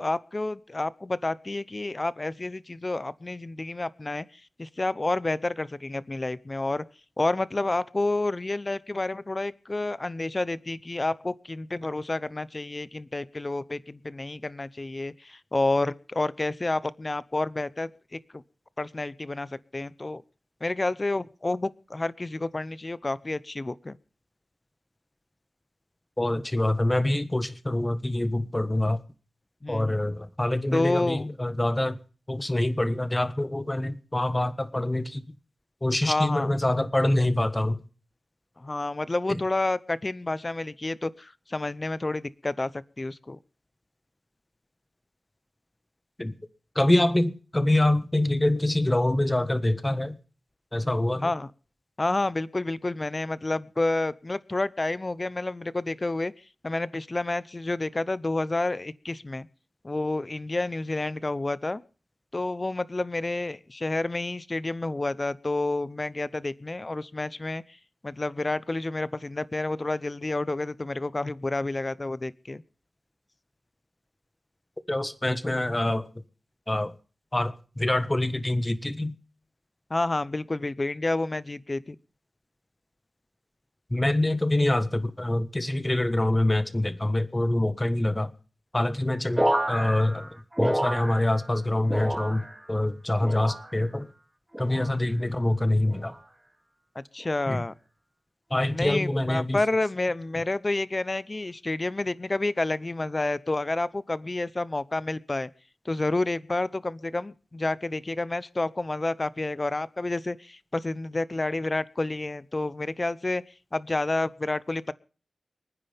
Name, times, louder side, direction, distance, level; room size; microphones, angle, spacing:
voice 1, 0.0-6.8 7.2-18.4 18.8-20.2 20.6-24.0 29.6-30.0 30.7-31.3 36.0-36.5 38.6-43.4 51.2-51.5 52.0-56.3 56.6-59.5 59.8-61.8 62.3-67.8 68.0-72.6 79.9-82.0 96.9-97.7 98.7-105.5 105.8-113.4 113.7-114.9, left 2 dB, 35° left, 0.8 m, -29 dB
voice 2, 26.2-29.0 29.7-32.0 32.3-35.2 35.8-37.8 39.3-39.4 46.2-46.3 46.7-50.2 50.7-51.3 74.9-76.1 76.7-76.9 77.3-79.1 83.9-88.3 88.7-94.1 94.6-96.2 97.5-97.6 98.5-99.6, left 1 dB, 20° left, 1.4 m, -25 dB
sound 1, 89.4-91.6 91.9-92.7 93.2-93.9 94.5-95.0 95.9-96.3 97.2-97.5, right 1 dB, 15° right, 2.5 m, -30 dB
29.0 x 9.9 x 3.5 m
wide cardioid pair, 65°, 0 cm